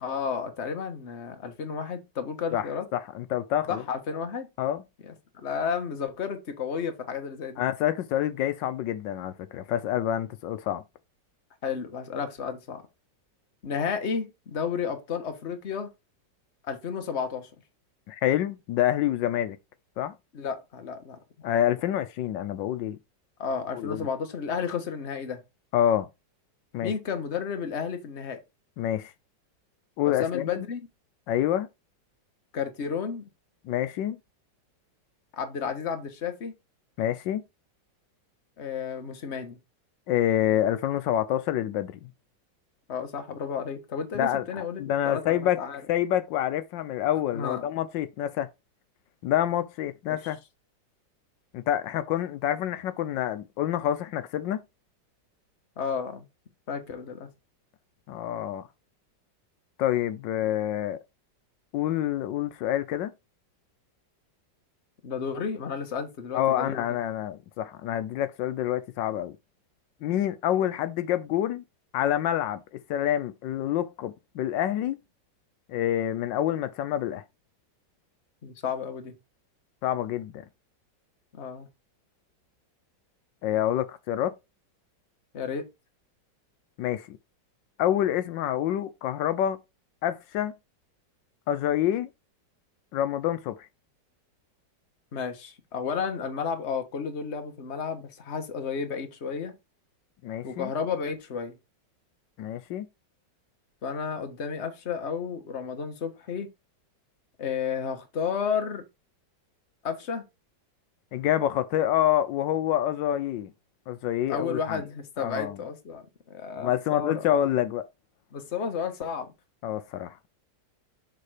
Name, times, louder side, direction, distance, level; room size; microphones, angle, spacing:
voice 1, 0.0-2.9 3.7-4.5 5.0-7.6 11.6-12.8 13.6-15.9 16.7-17.5 20.3-21.2 23.4-25.4 26.8-28.4 30.0-30.8 32.5-33.2 35.3-36.5 38.6-39.6 42.9-45.8 47.3-47.7 50.1-50.2 55.8-56.2 56.7-57.3 65.0-66.8 78.4-79.1 81.3-81.7 85.3-85.6 95.1-99.5 100.4-101.6 103.8-106.5 107.4-108.8 109.8-110.2 114.3-117.2 118.3-119.3, left 6 dB, 40° left, 1.4 m, -32 dB
voice 2, 2.9-3.8 4.6-4.8 7.6-10.8 18.1-19.6 20.0-20.1 21.4-23.0 23.8-24.1 25.7-26.1 26.7-26.9 28.8-29.1 30.0-30.6 31.3-31.7 33.6-34.2 37.0-37.4 40.1-42.1 44.1-45.6 45.9-48.5 49.2-50.4 51.5-54.6 58.1-58.7 59.8-61.0 61.7-63.1 66.3-69.3 70.0-71.6 71.9-72.6 72.9-75.0 75.7-77.2 79.8-80.3 83.4-84.3 86.8-87.2 87.8-89.6 90.0-90.5 91.5-92.1 92.9-93.7 100.2-100.7 102.4-102.9 111.1-113.5 113.9-114.8 115.2-115.6 116.6-117.9 119.6-120.3, left 11 dB, 85° left, 1.3 m, -27 dB
6.8 x 3.8 x 4.9 m
omnidirectional pair, 2.0 m